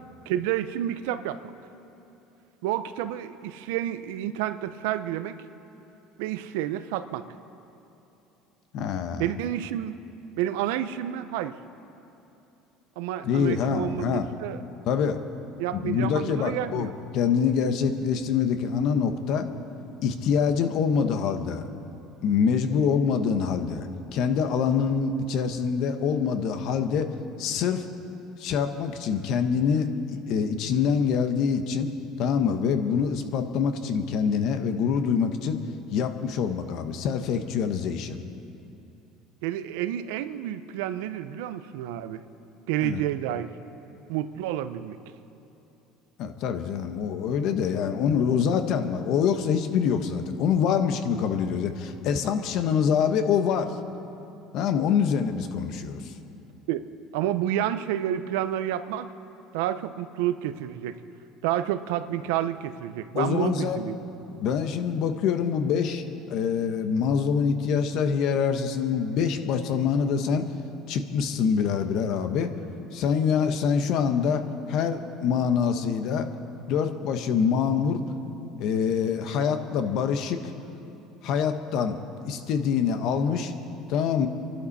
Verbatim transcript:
kediler için bir kitap yapmak. Ve o kitabı isteyen internette sergilemek ve isteyene satmak. Ha. Benim işim, benim ana işim mi? Hayır. Ama değil, ha, ha. Tabii. Buradaki bak, bu kendini gerçekleştirmedeki ana nokta, ihtiyacın olmadığı halde, mecbur olmadığın halde, kendi alanının içerisinde olmadığı halde sırf şey yapmak için, kendini e, içinden geldiği için, tamam mı? Ve bunu ispatlamak için kendine ve gurur duymak için yapmış olmak abi. Self-actualization. Yani en, en büyük plan nedir biliyor musun abi? Geleceğe evet. dair. Mutlu olabilmek. Ha, tabii canım. O öyle de yani. Onu, o zaten var. O yoksa hiçbiri yok zaten. Onu varmış gibi kabul ediyoruz. Yani assumption'ımız abi o var. Tamam mı? Onun üzerine biz konuşuyoruz. Ama bu yan şeyleri, planları yapmak daha çok mutluluk getirecek. Daha çok tatminkarlık getirecek. O ben zaman ben şimdi bakıyorum bu beş e, Maslow'un ihtiyaçlar hiyerarşisinin beş basamağını da sen çıkmışsın birer birer abi. Sen ya sen şu anda her manasıyla dört başı mamur, e, hayatla barışık, hayattan istediğini almış, tamam mı?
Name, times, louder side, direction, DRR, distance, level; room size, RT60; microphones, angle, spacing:
voice 1, 0.3-1.4 2.6-5.4 6.2-7.3 9.2-9.9 10.4-11.6 13.0-14.6 15.6-16.9 39.4-42.2 42.7-43.5 44.1-45.0 56.7-56.9 57.1-59.1 59.5-61.0 61.4-63.9, right 11 dB, 85° right, 11 dB, 0.8 m, -29 dB
voice 2, 8.7-9.2 13.2-14.3 14.9-15.2 15.7-19.5 20.0-21.6 22.2-23.9 24.1-27.1 27.4-27.8 28.4-31.9 32.2-35.6 35.9-38.2 42.8-43.0 46.2-53.7 54.5-56.1 63.1-63.8 64.3-70.5 70.9-72.5 72.9-76.3 76.7-78.0 78.6-80.4 81.2-82.0 82.2-83.5 83.9-84.3, left 6 dB, 60° left, 8 dB, 1.2 m, -25 dB
27.0 x 12.0 x 4.3 m, 2.9 s
supercardioid pair, 115°, 0 cm